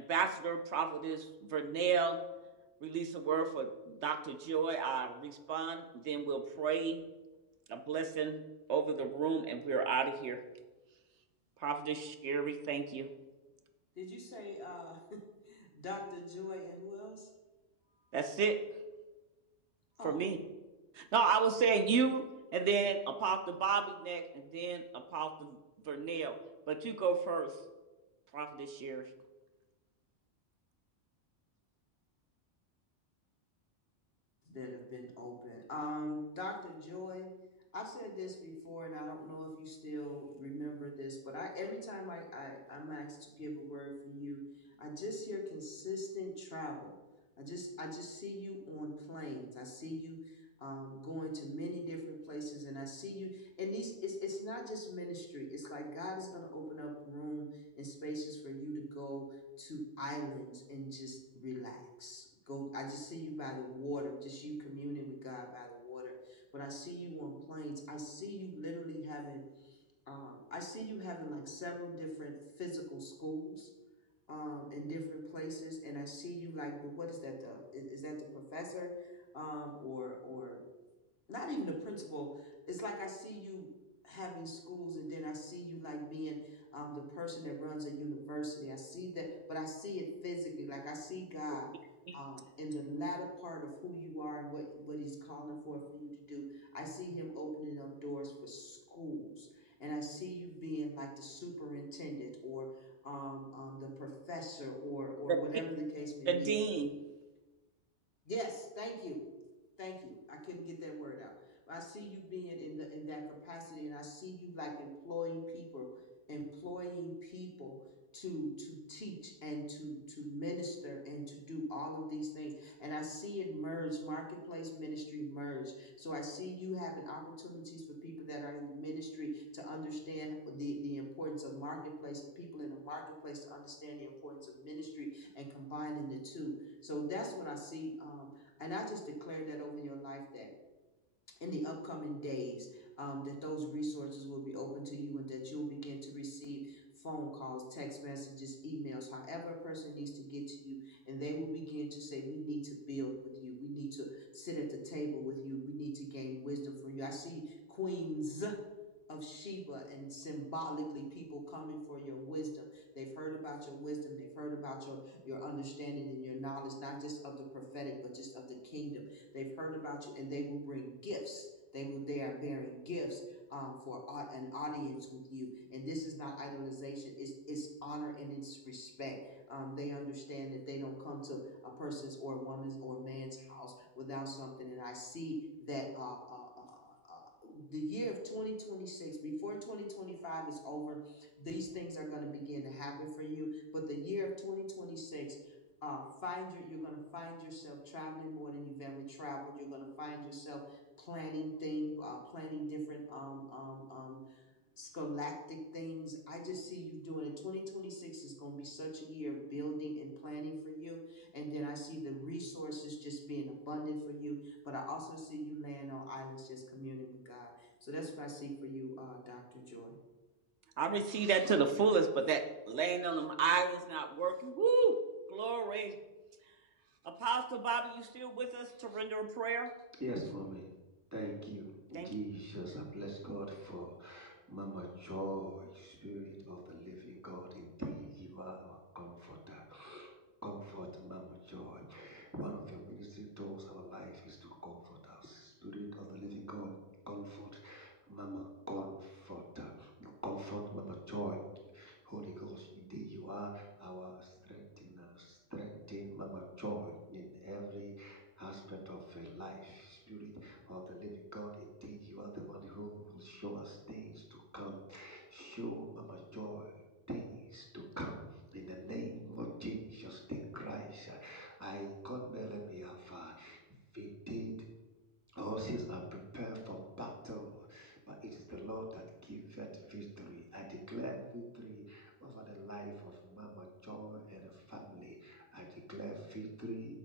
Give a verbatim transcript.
Ambassador Prophetess Vernell release a word for Doctor Joy. I'll respond, then we'll pray a blessing over the room, and we're out of here. Prophetess Sherry, thank you. Did you say uh, Doctor Joy and who else? That's it for oh. me. No, I was saying you, and then Apostle Bobby next, and then Apostle Vernell. But you go first, Prophetess Sherry. That have been open. Um, Doctor Joy, I've said this before, and I don't know if you still remember this, but I every time I, I, I'm asked to give a word for you, I just hear consistent travel. I just I just see you on planes. I see you um, going to many different places, and I see you. And these it's it's not just ministry. It's like God is going to open up room and spaces for you to go to islands and just relax. Go. I just see you by the water, just you communing with God by the water. But I see you on planes. I see you literally having, um, I see you having like several different physical schools um, in different places. And I see you like, what is that? The, is, is that the professor um, or, or not even the principal? It's like I see you having schools, and then I see you like being um, the person that runs a university. I see that, but I see it physically. Like I see God Um, in the latter part of who you are and what, what he's calling for for you to do. I see him opening up doors for schools, and I see you being like the superintendent or um, um, the professor or, or whatever the case may be. The dean. Yes, thank you. Thank you. I couldn't get that word out. But I see you being in, the, in that capacity, and I see you like employing people, employing people to to teach and to to minister and to do all of these things. And I see it merge, marketplace ministry merge. So I see you having opportunities for people that are in the ministry to understand the, the importance of marketplace, and people in the marketplace to understand the importance of ministry, and combining the two. So that's what I see. Um, and I just declare that over your life, that in the upcoming days, um, that those resources will be open to you, and that you'll begin to receive phone calls, text messages, emails, however a person needs to get to you, and they will begin to say, we need to build with you. We need to sit at the table with you. We need to gain wisdom from you. I see queens of Sheba, and symbolically people coming for your wisdom. They've heard about your wisdom. They've heard about your, your understanding and your knowledge, not just of the prophetic, but just of the kingdom. They've heard about you, and they will bring gifts. They will, they are bearing gifts um, for an audience with you. And this is not idolization. It's, it's honor and it's respect. Um, they understand that they don't come to a person's or a woman's or a man's house without something. And I see that uh, uh, the year of twenty twenty-six, before twenty twenty-five is over, these things are going to begin to happen for you. But the year of twenty twenty-six, uh, find your, you're going to find yourself traveling more than you've ever traveled. You're going to find yourself planning things, uh, planning different um, um, um, scholastic things. I just see you doing it. twenty twenty-six is going to be such a year of building and planning for you. And then I see the resources just being abundant for you. But I also see you laying on islands just communing with God. So that's what I see for you, uh, Doctor Joy. I receive that to the fullest, but that laying on them islands not working. Woo! Glory. Apostle Bobby, you still with us to render a prayer? Yes, Mommy. Thank you. Thank Jesus. You. I bless God for Mama Joy, Spirit of the living God. Indeed, you are our comforter. Comfort Mama Joy. One of your ministry tools of our life is to comfort us. Spirit of the living God, comfort Mama, comforter. Comfort Mama Joy. Holy Ghost, indeed, you are our strengthener. Strengthen Mama Joy in every aspect of her life. Spirit of the living God, indeed, you are the one who will show us things to come. Show Mama Joy things to come. In the name of Jesus the Christ, I confess me afar. Indeed, horses are prepared for battle, but it is the Lord that giveth victory. I declare victory over the life of Mama Joy and the family. I declare victory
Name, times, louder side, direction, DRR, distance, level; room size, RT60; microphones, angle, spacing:
voice 1, 0.0-2.2 2.8-7.0 7.7-8.4 8.7-10.4 11.6-13.1 18.1-18.6 20.0-20.4 20.9-25.6 25.9-26.4 26.7-27.5 28.3-29.0 105.3-105.4 106.3-106.9 220.8-225.0 225.3-225.9 227.0-229.7 231.9-232.1, right 5 dB, 70° right, 9 dB, 1.0 m, -33 dB
voice 2, 14.0-17.3 20.0-20.2 34.5-37.3 37.7-44.4 44.8-47.0 47.4-69.8 70.1-73.7 74.3-80.6 81.3-83.7 84.0-91.7 92.1-106.5 108.3-109.2 109.8-116.0 116.3-117.8 118.1-140.5 141.4-158.6 159.1-171.5 171.7-195.6 195.8-204.4 204.8-220.0, equal, 55° left, 2 dB, 1.6 m, -42 dB
voice 3, 230.0-230.7 231.1-240.2 240.4-246.8 247.1-266.7 267.1-273.6 273.9-274.5 275.3-287.0, right 1 dB, 15° right, -1 dB, 2.0 m, -45 dB
7.9 x 7.4 x 5.6 m, 1.1 s
omnidirectional pair, 1.2 m